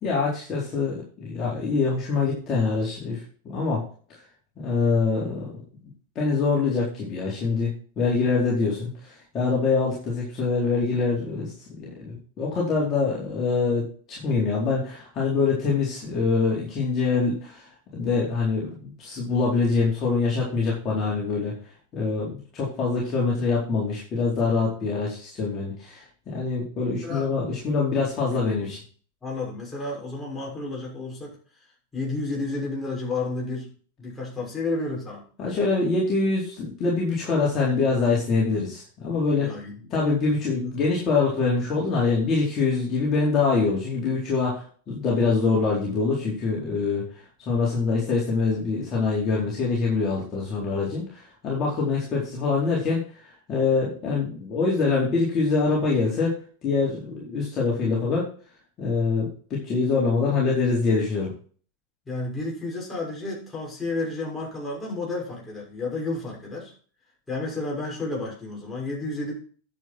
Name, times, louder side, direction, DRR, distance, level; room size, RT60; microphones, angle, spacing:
voice 1, 0.0-3.8 4.6-5.5 6.2-21.6 21.9-26.0 26.3-28.8 35.4-39.5 39.9-47.1 47.5-53.0 53.5-56.4 56.6-58.3 58.8-61.3, left 4 dB, 30° left, -4 dB, 4.2 m, -24 dB
voice 2, 29.2-31.4 31.9-33.7 34.0-35.2 39.4-39.9 40.6-40.7 62.1-66.7 67.3-69.3, left 2 dB, 10° left, -3 dB, 6.4 m, -31 dB
10.5 x 8.1 x 4.6 m, 0.42 s
figure-of-eight pair, 90°, 0 cm